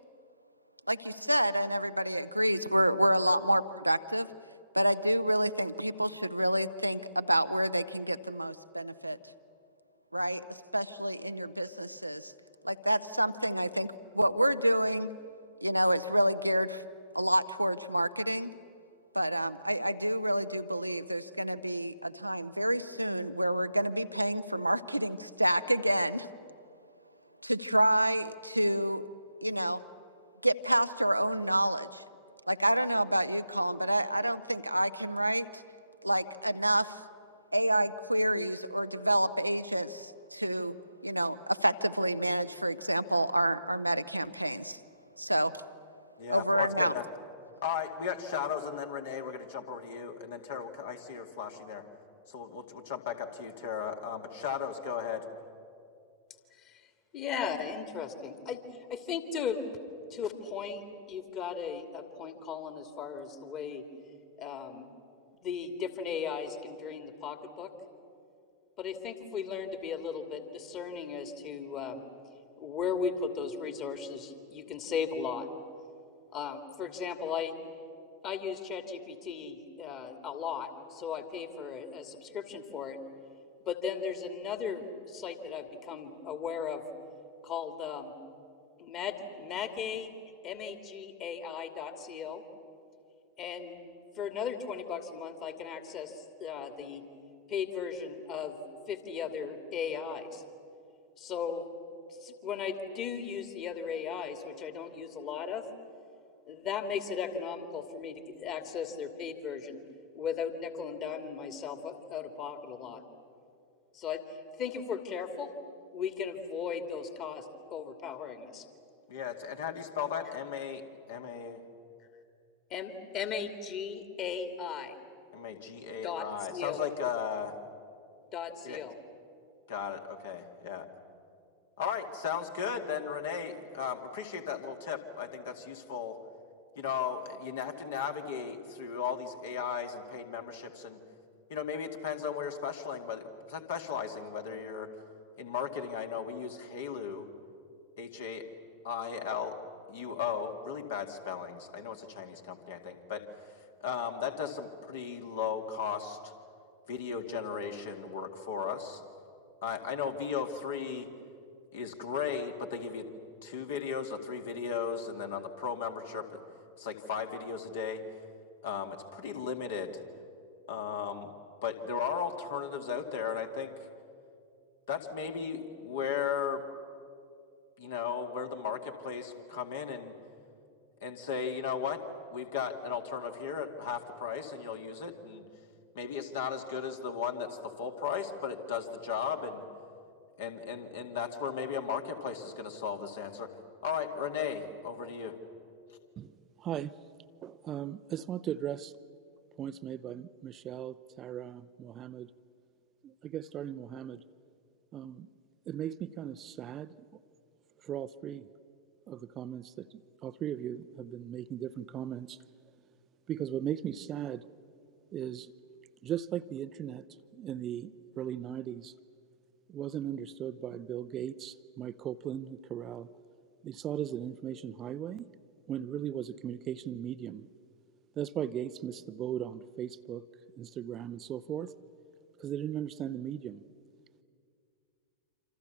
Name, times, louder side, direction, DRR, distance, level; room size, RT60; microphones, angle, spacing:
voice 1, 0.9-4.3 4.7-9.2 10.1-12.3 12.6-15.1 15.6-16.8 17.1-18.5 19.1-26.3 27.4-29.0 29.4-29.8 30.4-32.0 32.5-35.6 36.0-37.0 37.5-40.8 41.0-44.8 45.2-45.5 46.3-46.9, right 1 dB, 85° right, 12 dB, 0.7 m, -28 dB
voice 2, 46.2-47.0 47.6-51.8 52.3-55.3 119.1-121.6 125.3-127.5 128.6-128.8 129.7-130.9 131.8-136.2 136.8-141.0 141.5-144.9 145.4-147.3 148.0-148.5 148.8-149.6 149.9-153.2 153.8-156.2 156.9-159.0 159.6-161.1 161.7-163.1 163.4-166.4 166.8-168.0 168.6-169.9 170.7-171.3 171.6-173.7 174.9-176.6 177.8-180.1 181.0-182.0 182.3-185.4 185.9-189.6 190.4-193.5 193.8-195.3, left 7 dB, 60° left, 5 dB, 2.3 m, -36 dB
voice 3, 57.1-58.6 58.9-59.6 60.1-60.8 61.1-63.8 64.4-64.9 65.3-67.7 68.8-72.0 72.6-75.5 76.3-77.5 78.2-83.0 83.6-86.8 87.4-88.1 88.8-90.1 90.4-92.4 93.4-93.8 94.1-97.0 97.5-98.6 98.9-100.4 101.2-101.7 102.2-105.6 106.5-109.8 110.1-113.0 113.9-114.2 114.6-115.5 115.9-118.6 122.7-125.0 126.0-126.2 126.5-126.8 128.3-129.0, left 6 dB, 35° left, 7 dB, 2.7 m, -37 dB
voice 4, 196.6-197.0 197.4-198.9 199.6-202.3 203.0-204.2 204.9-205.3 205.7-206.9 207.8-208.5 209.1-212.4 213.3-214.5 215.1-215.5 216.0-217.0 217.3-218.9 219.7-223.1 223.6-225.3 225.7-227.5 228.2-230.2 230.6-231.7 232.4-233.6, right 10 dB, 30° right, 14 dB, 0.6 m, -38 dB
27.5 x 27.0 x 7.0 m, 2.4 s
figure-of-eight pair, 90°, 0 cm